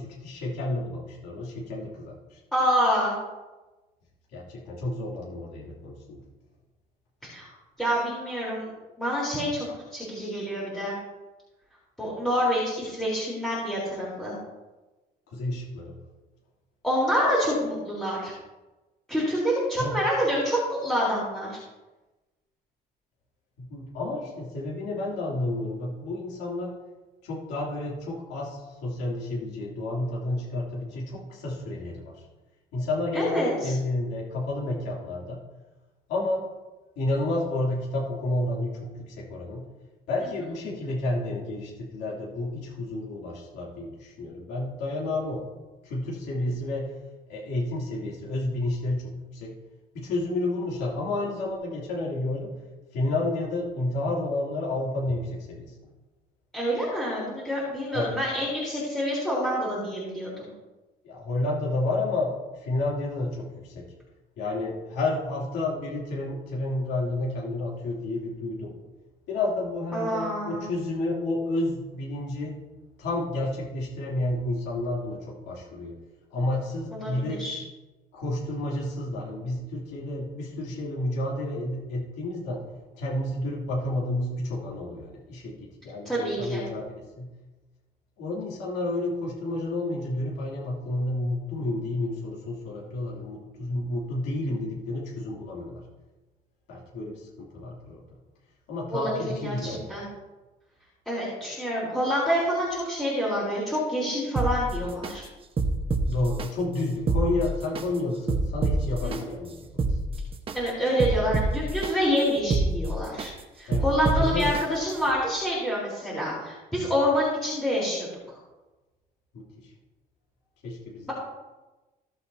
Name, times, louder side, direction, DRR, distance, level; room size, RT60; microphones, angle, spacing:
voice 1, 0.0-2.4 4.3-6.2 15.3-16.0 19.8-20.0 23.6-26.7 27.2-32.1 32.7-35.4 36.1-36.5 37.0-39.7 40.1-45.4 45.8-46.9 47.3-49.5 49.9-52.5 52.9-55.7 57.9-58.2 61.0-63.8 64.4-68.7 69.3-72.5 73.0-76.0 76.3-77.4 78.1-82.6 82.9-87.3 88.2-95.8 96.7-98.0 98.7-99.9 106.0-109.5 109.8-110.0 113.7-113.9 114.2-114.5 119.3-119.7 120.6-121.1, left 2 dB, 85° left, -5 dB, 3.0 m, -30 dB
voice 2, 2.5-3.1 7.3-7.5 7.8-8.7 9.0-9.7 9.9-10.9 12.0-14.4 16.8-18.3 19.1-21.5 33.1-33.7 56.5-60.5 69.9-70.7 76.9-77.6 86.1-86.6 98.9-100.1 101.1-105.2 109.0-109.3 110.5-113.3 113.6-118.4, equal, ahead, -8 dB, 3.9 m, -27 dB
sound 1, 104.4-105.1 105.6-106.5 106.9-107.8 108.3-109.2 109.6-110.6 111.0-111.9 112.4-113.3 113.7-114.6 115.1-115.2, right 2 dB, 35° right, 1.2 m, -26 dB
16.5 x 7.7 x 2.8 m, 1.1 s
cardioid pair, 110°, 17 cm